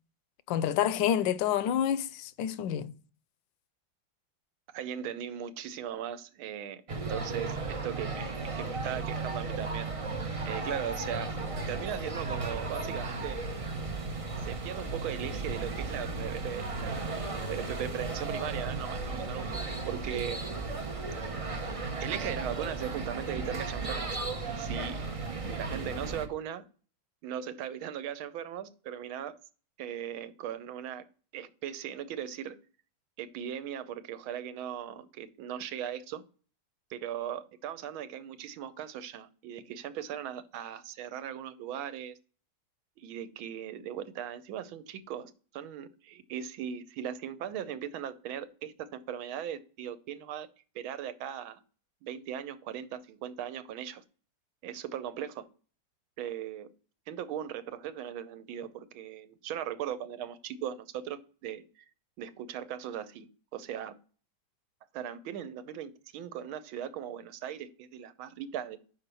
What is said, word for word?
contratar gente, todo, ¿no? Es, es un lío. Ahí entendí muchísimo más. Eh, entonces, esto que me, que me estaba quejando a mí también. Eh, claro, o sea, termina siendo como básicamente se pierde un poco el eje de lo que es la, pre- la, la pre- prevención primaria, no más, no, no, porque el eje de las vacunas es justamente evitar que haya enfermos. Si la gente no se vacuna, no se está evitando que haya enfermos, terminás eh, con una especie, no quiero decir epidemia porque ojalá que no, que no llegue a eso, pero estamos hablando de que hay muchísimos casos ya y de que ya empezaron a, a cerrar algunos lugares y de que de vuelta, encima son chicos, son, y si, si las infancias empiezan a tener estas enfermedades, digo, ¿qué nos va a esperar de acá a veinte años, cuarenta cincuenta años con ellos? Es súper complejo. Eh, Siento que hubo un retroceso en ese sentido, porque yo no recuerdo cuando éramos chicos nosotros de, de escuchar casos así. O sea, sarampión en dos mil veinticinco en una ciudad como Buenos Aires, que es de las más ricas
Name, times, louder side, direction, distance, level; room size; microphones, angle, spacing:
voice 1, 0.5-2.9, left 10 dB, 75° left, 1.2 m, -28 dB
voice 2, 4.7-9.9 10.5-11.3 11.7-13.4 14.4-20.6 21.2-21.3 22.0-24.2 24.4-26.7 27.2-29.4 29.8-31.1 31.3-32.6 33.2-36.2 36.9-42.2 43.0-50.5 50.7-51.6 52.0-54.0 54.6-55.5 56.2-56.7 57.1-61.8 62.2-64.0 64.9-68.8, right 9 dB, 85° right, 1.6 m, -38 dB
sound 1, 6.9-26.3, right 3 dB, 60° right, 0.3 m, -35 dB
5.7 x 5.7 x 6.8 m
omnidirectional pair, 2.2 m